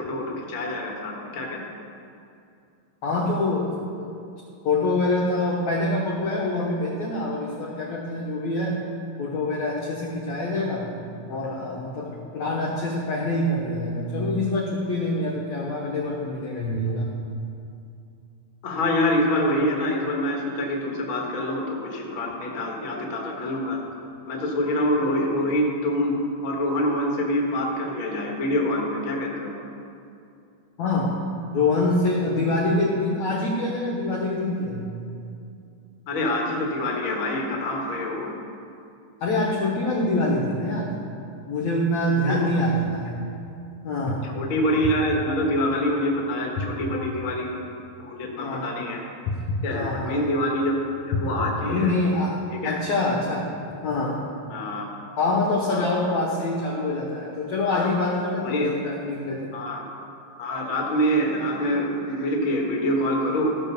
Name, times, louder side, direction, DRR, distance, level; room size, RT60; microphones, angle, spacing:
voice 1, 0.0-1.6 18.6-23.8 24.3-26.1 26.4-29.5 36.1-38.3 42.3-42.4 44.2-47.5 48.0-49.0 49.6-50.8 51.1-51.9 52.5-52.8 54.5-54.9 55.7-55.9 57.7-57.9 58.4-58.7 59.5-59.9 60.4-63.5, left 1 dB, 45° left, -1 dB, 1.7 m, -25 dB
voice 2, 3.0-4.1 4.6-8.8 9.2-10.9 11.3-17.1 30.8-31.2 31.5-35.0 39.2-41.0 41.5-43.1 43.8-44.3 48.4-48.7 49.3-49.4 49.7-50.3 51.6-52.4 52.6-53.5 53.8-54.2 55.2-59.5, left 2 dB, 70° left, -3 dB, 1.8 m, -25 dB
15.0 x 5.4 x 6.8 m, 2.6 s
omnidirectional pair, 4.5 m